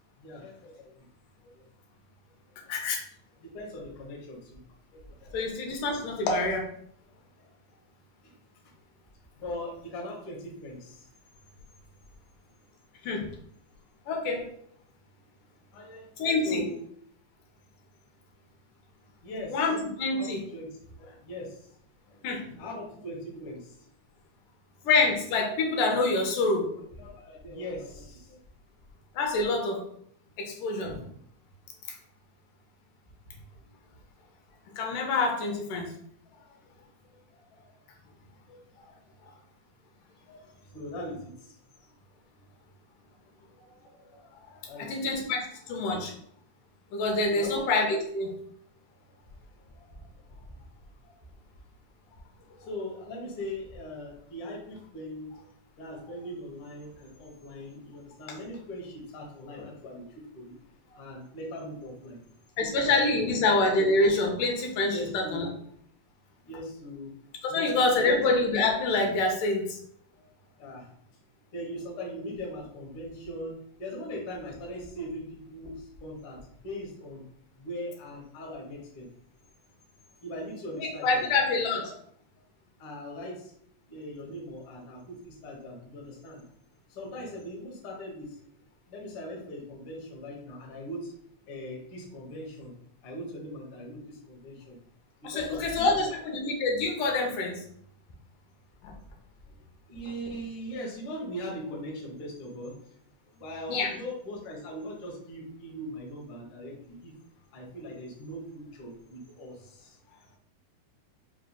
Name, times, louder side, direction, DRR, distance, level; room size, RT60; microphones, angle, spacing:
voice 1, 0.2-1.1 1.4-1.7 3.4-4.6 4.9-5.6 8.2-8.3 8.6-8.7 9.3-11.1 15.7-16.1 16.4-16.8 19.2-19.6 20.2-21.6 22.1-22.2 22.6-23.8 26.7-28.4 40.7-41.9 44.7-45.0 47.3-47.6 52.6-55.3 55.8-60.5 60.9-62.2 62.6-63.4 64.9-65.5 66.4-67.1 67.5-67.6 67.9-68.2 70.6-70.9 71.5-77.2 77.6-79.1 80.2-81.3 82.8-83.5 83.9-86.4 86.9-88.4 88.9-91.1 91.5-92.7 93.0-94.8 95.2-96.2 99.5-99.6 99.9-102.8 103.3-107.1 107.5-110.0, equal, 60° left, -1 dB, 1.5 m, -40 dB
voice 2, 2.7-3.0 5.3-6.7 13.0-13.3 14.1-14.5 16.2-16.6 19.5-20.4 22.2-22.6 24.8-26.7 29.1-29.8 30.4-31.0 34.8-35.9 40.3-40.4 44.8-46.1 46.9-48.4 62.6-65.5 67.4-69.8 80.7-82.0 95.2-97.6 98.8-98.9 103.7-103.9, left 3 dB, 80° left, 2 dB, 2.3 m, -26 dB
5.3 x 3.1 x 2.2 m, 0.67 s
omnidirectional pair, 3.7 m